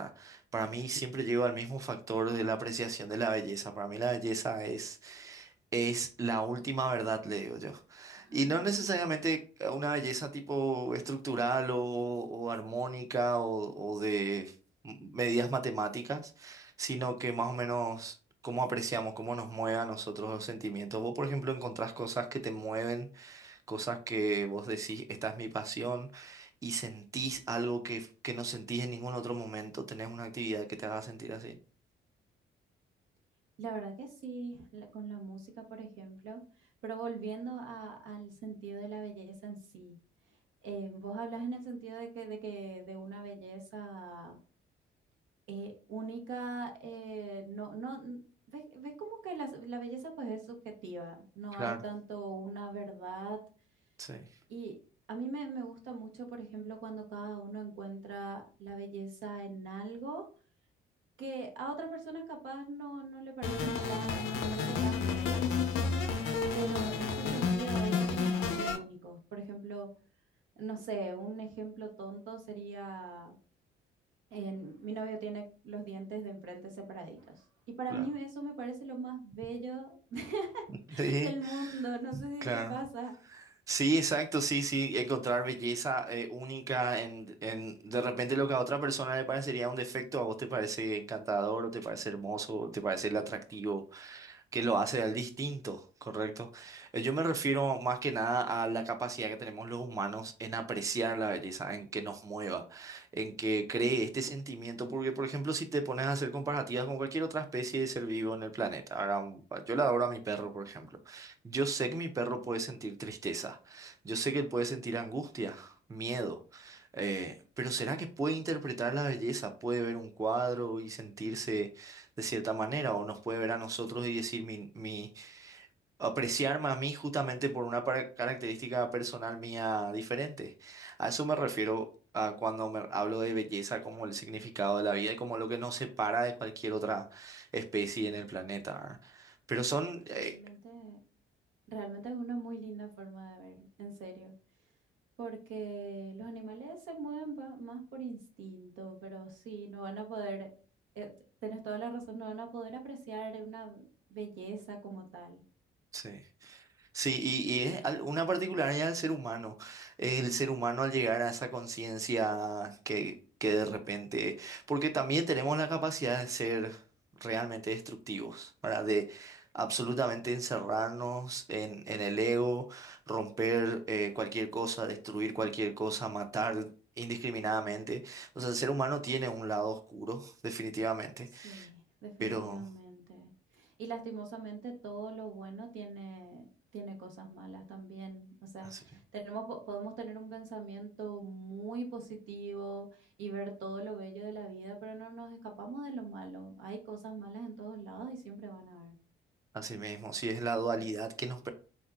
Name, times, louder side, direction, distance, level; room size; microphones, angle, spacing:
voice 1, 0.0-14.5 14.8-18.2 18.4-31.6 51.6-51.8 54.0-54.3 77.9-78.0 81.0-81.7 82.4-82.7 83.7-125.7 126.0-131.8 132.1-140.4 155.9-156.7 156.9-163.1 163.4-166.8 167.2-176.7 177.0-181.7 182.2-182.7 188.6-188.8 199.5-201.5, right 3 dB, 15° right, 0.4 m, -34 dB
voice 2, 8.2-8.7 33.6-40.0 40.6-44.4 45.5-48.2 48.5-53.4 54.5-54.7 55.1-60.3 61.2-65.4 66.5-69.9 70.6-73.3 74.3-83.1 140.1-141.0 141.7-144.3 145.2-150.5 150.9-151.1 151.4-153.8 154.1-155.4 181.4-186.4 186.7-198.9, right 4 dB, 85° right, 0.8 m, -41 dB
sound 1, 63.4-68.8, left 5 dB, 90° left, 0.6 m, -31 dB
3.5 x 2.6 x 2.3 m
cardioid pair, 90°, 20 cm